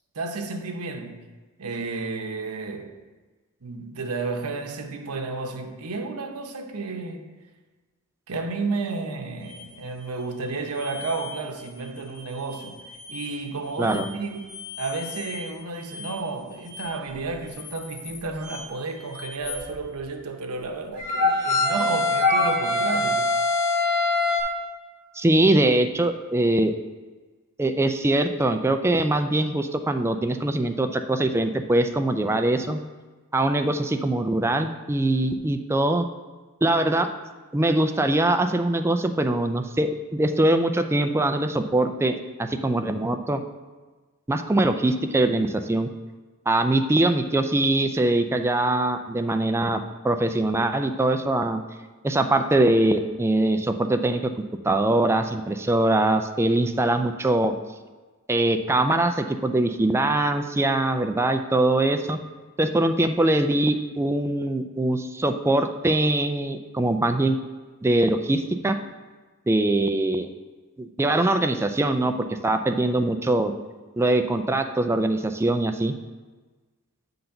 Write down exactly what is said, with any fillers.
Te hace sentir bien eh, trabajar en ese tipo de negocio. Y es una cosa que, que a mí me, eh, me gustaría llevar a cabo, claro, si invento en un negocio. Y como vos Claro. decís, a veces uno dice, no, estas habilidades que son tan distintas no las podés congeniar en un solo proyecto, pero la verdad que eh, no, que es todo lo contrario. Sí, de hecho, eh, e- es cierto. Creo que más bien justo cuando tienes conocimiento de otra cosa diferente, puedes como llevar eso a un negocio así como rural y, y todo. La verdad, me gustaría hacer un negocio, pero no sé, estuve mucho tiempo dándole soporte así como remoto, más como logística y organización. A mi tío, mi tío sí se dedica ya de manera profesional y todo eso a esa parte de eh, soporte técnico de computadoras, impresoras. Él instala mucho eh, cámaras, equipos de vigilancia, ¿verdad? Y todo eso. Entonces, por un tiempo le di un, un soporte como más bien de logística, de llevar una organización, ¿no? Porque estaba perdiendo mucho lo de contratos, la organización y así.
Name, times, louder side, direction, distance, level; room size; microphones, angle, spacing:
voice 1, 0.2-1.2 1.6-2.9 3.6-7.3 8.3-12.7 13.1-14.5 14.8-23.2, right 3 dB, 85° right, 0.8 m, -32 dB
sound 1, 9.5-9.6 10.8-11.3 11.7-11.8 12.2-12.3 12.5-13.3 13.9-14.0 14.5-15.4 15.9-16.1 16.7-16.9 17.3-18.6 19.1-20.0 21.0-24.4, left 2 dB, 55° left, 2.1 m, -25 dB
voice 2, 25.2-26.7 27.6-32.8 33.3-36.1 36.6-37.1 37.5-43.4 44.3-45.9 46.5-51.6 52.0-54.2 54.6-57.5 58.3-62.2 62.6-67.4 67.8-68.8 69.5-70.3 70.8-72.1 72.4-73.5 74.0-75.9, right 1 dB, 10° right, 0.4 m, -22 dB
7.7 x 4.0 x 5.7 m
head